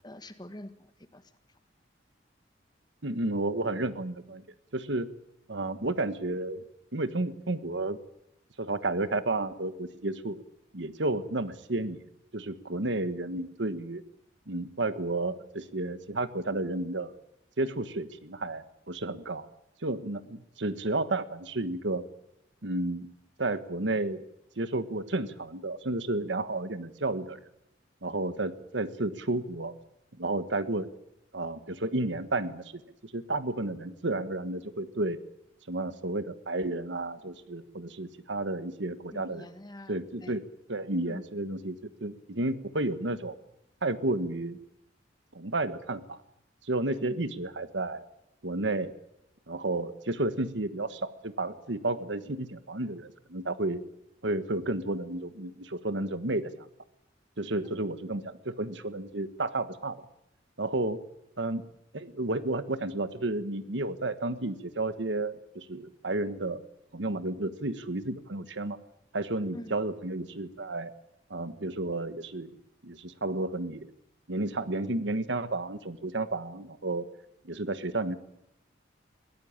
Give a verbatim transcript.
呃是否认同这个想法？嗯嗯，我我很认同你的观点，就是呃，我感觉因为中中国说实话，改革开放和国际接触也就那么些年，就是国内人民对于嗯外国这些其他国家的人民的接触水平还不是很高，就那只只要但凡是一个嗯在国内接受过正常的甚至是良好一点的教育的人，然后再再次出国，然后待过呃，比如说一年半年的时间，其实大部分的人自然而然的就会对什么所谓的白人啊，就是或者是其他的一些国家的人，语言呀，对对对对对，语言这些东西就就已经不会有那种太过于崇拜的看法，只有那些一直还在国内，然后接触的信息也比较少，就把自己包裹在信息茧房里的人，可能才会会会有更多的那种你你所说的那种媚的想法，就是就是我是这么想的，就和你说的那些大差不差的。然后，嗯，哎，我我我想知道，就是你你有在当地结交一些就是白人的朋友吗？有有自己属于自己的朋友圈吗？还是说你交的朋友也是在，嗯，比如说也是也是差不多和你年龄差年龄年龄相仿、种族相仿，然后也是在学校里面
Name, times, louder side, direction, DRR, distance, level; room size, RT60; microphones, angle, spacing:
voice 1, 0.0-1.2 39.1-40.3 41.1-41.2 46.9-47.2 69.5-69.8, left 1 dB, 20° left, 10 dB, 1.4 m, -45 dB
voice 2, 3.0-4.4 4.7-5.1 5.5-6.6 6.9-8.0 8.6-10.4 10.7-12.0 12.3-14.0 14.5-17.1 17.6-19.4 19.8-22.0 22.6-23.1 23.4-24.2 24.6-27.4 28.0-29.7 30.2-30.9 31.3-32.6 33.0-35.2 35.7-39.5 39.9-40.4 40.7-43.4 43.8-44.6 45.3-46.2 46.7-48.0 48.4-48.9 49.5-53.8 54.2-56.7 57.4-60.0 60.6-61.0 61.4-61.6 61.9-66.6 66.9-68.8 69.1-70.9 71.3-72.5 72.8-73.9 74.3-77.1 77.4-78.2, right 2 dB, 70° right, 12 dB, 1.3 m, -32 dB
22.5 x 18.0 x 8.8 m, 0.81 s
head